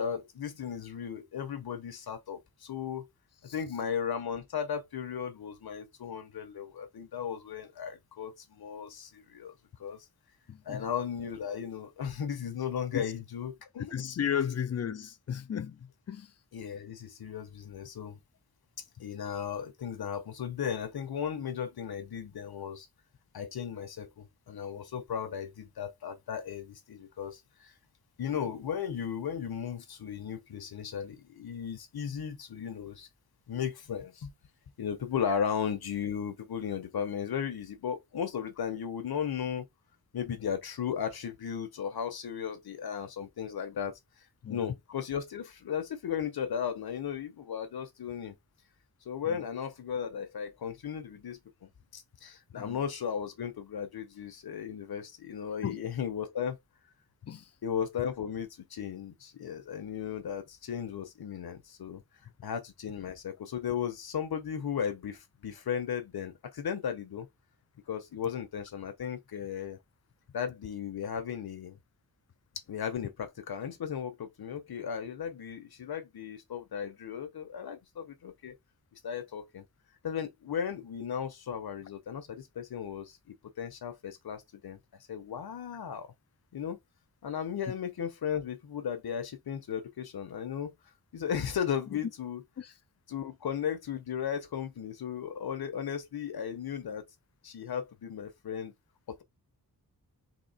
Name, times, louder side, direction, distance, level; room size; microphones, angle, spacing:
voice 1, 0.0-3.1 3.5-9.5 9.8-10.0 10.6-14.0 16.5-18.2 19.0-22.9 23.3-27.7 28.2-33.1 33.5-34.3 34.8-39.6 40.1-43.9 44.5-48.3 49.0-56.6 57.6-62.0 62.4-67.3 67.9-69.8 70.3-71.8 72.7-78.5 79.0-79.6 80.0-84.8 85.1-86.1 86.5-86.8 87.2-90.7 91.1-92.4 93.1-97.1 97.4-98.7, left 8 dB, 80° left, 1.1 m, -36 dB
voice 2, 10.5-10.9 12.9-13.0 13.9-16.3 44.4-44.6 52.6-52.8 55.6-55.8 57.3-57.4 92.6-92.7, left 8 dB, 45° left, 0.4 m, -34 dB
4.2 x 2.9 x 4.2 m
wide cardioid pair, 105°, 37 cm